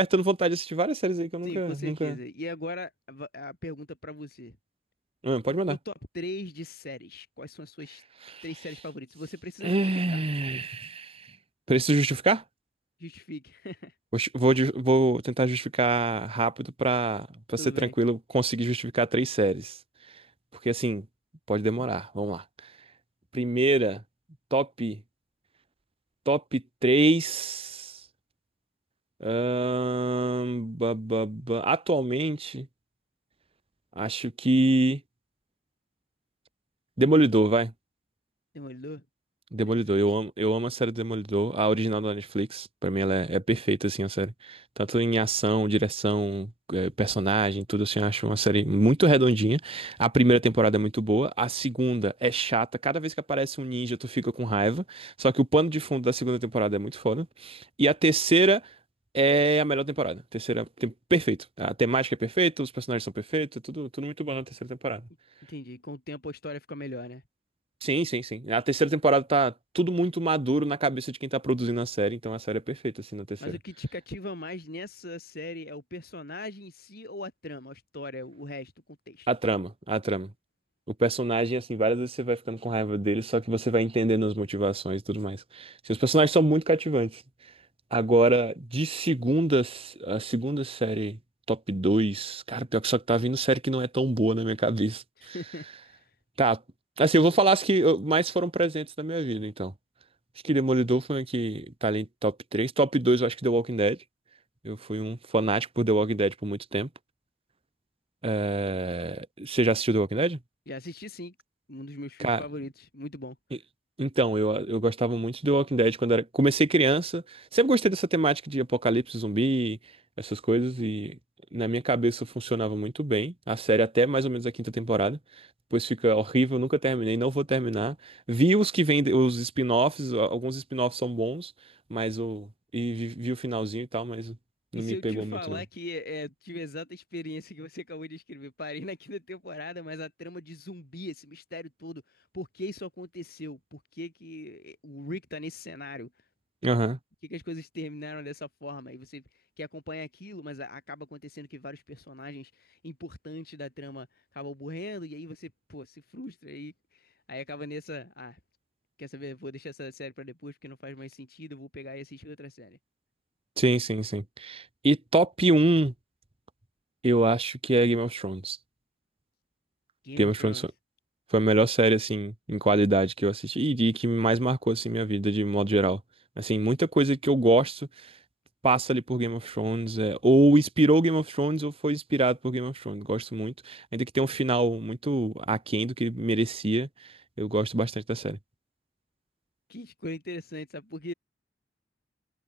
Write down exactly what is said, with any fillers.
despertando vontade de assistir várias séries aí que eu Sim, nunca... com certeza. Nunca... E agora, a pergunta pra você. Hum, pode mandar. O top três de séries. Quais são as suas três séries favoritas? Você precisa justificar. Preciso justificar? Justifique. Vou, vou tentar justificar rápido pra, pra ser bem. tranquilo, conseguir justificar três séries. Porque assim, pode demorar. Vamos lá. Primeira, top... Top três... Um, ba, ba, ba. Atualmente, acho que... Demolidor, vai. Demolidor? Demolidor, eu amo, eu amo a série Demolidor, a original da Netflix. Pra mim ela é, é perfeita, assim, a série. Tanto em ação, direção, é, personagem, tudo assim, eu acho uma série muito redondinha. A primeira temporada é muito boa, a segunda é chata. Cada vez que aparece um ninja, tu fica com raiva. Só que o pano de fundo da segunda temporada é muito foda. E a terceira é a melhor temporada. Terceira, tem, perfeito. A temática é perfeita, os personagens são perfeitos, é tudo, tudo muito bom na terceira temporada. Entendi. Com o tempo a história fica melhor, né? Sim, sim, sim. A terceira temporada tá tudo muito maduro na cabeça de quem tá produzindo a série, então a série é perfeita, assim, na terceira. Mas o que te cativa mais nessa série é o personagem em si ou a trama, a história, o resto, o contexto? A trama, a trama. O personagem, assim, várias vezes você vai ficando com raiva dele, só que você vai entendendo as motivações e tudo mais. Assim, os personagens são muito cativantes. Agora, de segunda, a segunda série, top dois, cara, pior que só que tá vindo série que não é tão boa na minha cabeça. Tá, assim, eu vou falar as que mais foram presentes na minha vida, então. Acho que Demolidor foi um que tá ali em top três. Top dois eu acho que The Walking Dead. Eu fui um fanático por The Walking Dead por muito tempo. É... Você já assistiu The Walking Dead? Já assisti, sim. Um dos meus filmes Cara... favoritos. Muito bom. Então, eu, eu gostava muito de The Walking Dead quando era... comecei criança. Sempre gostei dessa temática de apocalipse zumbi, essas coisas, e na minha cabeça funcionava muito bem. A série até mais ou menos a quinta temporada. Depois fica horrível, nunca terminei, não vou terminar. Vi os que vêm, os spin-offs, alguns spin-offs são bons, mas o... E vi, vi o finalzinho e tal, mas não me pegou muito. Se eu te falar que é, tive a exata experiência que você acabou de escrever, parei na quinta temporada, mas a trama de zumbi, esse mistério todo, por que isso aconteceu? Por que que o Rick tá nesse cenário? Uhum. Por que que as coisas terminaram dessa forma? E você que acompanha aquilo, mas acaba acontecendo que vários personagens importantes da trama acabam morrendo, e aí você, pô, se frustra, aí, aí acaba nessa, ah, quer saber, vou deixar essa série pra depois, porque não faz mais sentido, eu vou pegar e assistir outra série. Sim, sim, sim. E top um, eu acho que é Game of Thrones. Game, Game of Thrones, Thrones foi a melhor série, assim, em qualidade que eu assisti, e que mais marcou, assim, minha vida, de modo geral. Assim, muita coisa que eu gosto passa ali por Game of Thrones, é, ou inspirou Game of Thrones ou foi inspirado por Game of Thrones. Gosto muito. Ainda que tem um final muito aquém do que merecia, eu gosto bastante da série. Que escolha interessante, sabe por quê?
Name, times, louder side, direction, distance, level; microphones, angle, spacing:
voice 1, 0.0-2.2 5.2-5.8 8.3-8.4 9.6-11.3 11.7-12.4 14.1-19.8 20.6-21.0 21.5-22.4 23.3-24.0 24.5-25.0 26.3-28.0 29.2-32.7 34.0-35.0 37.0-37.7 39.5-58.6 59.1-65.0 67.8-73.4 79.3-80.3 81.0-87.2 87.9-91.2 91.5-95.0 96.4-96.6 97.0-99.7 100.4-104.0 104.6-106.9 108.2-110.4 112.2-112.4 114.0-119.8 120.2-121.2 121.5-125.2 125.7-131.5 131.9-132.5 132.7-134.3 134.7-135.6 146.6-147.0 163.6-165.9 167.0-168.6 170.2-170.7 171.3-176.0 176.4-178.1 178.6-187.1 187.4-188.4, right 2 dB, 35° right, 1.4 m, -25 dB
voice 2, 1.4-4.6 5.7-8.0 8.4-10.3 13.0-13.9 17.6-17.9 38.5-39.0 39.6-40.2 65.5-67.2 73.4-78.7 79.1-79.3 95.2-96.1 110.7-111.3 111.7-113.4 134.8-146.1 147.3-158.4 159.0-162.8 170.0-170.7 189.7-191.1, left 1 dB, 60° left, 7.4 m, -39 dB
head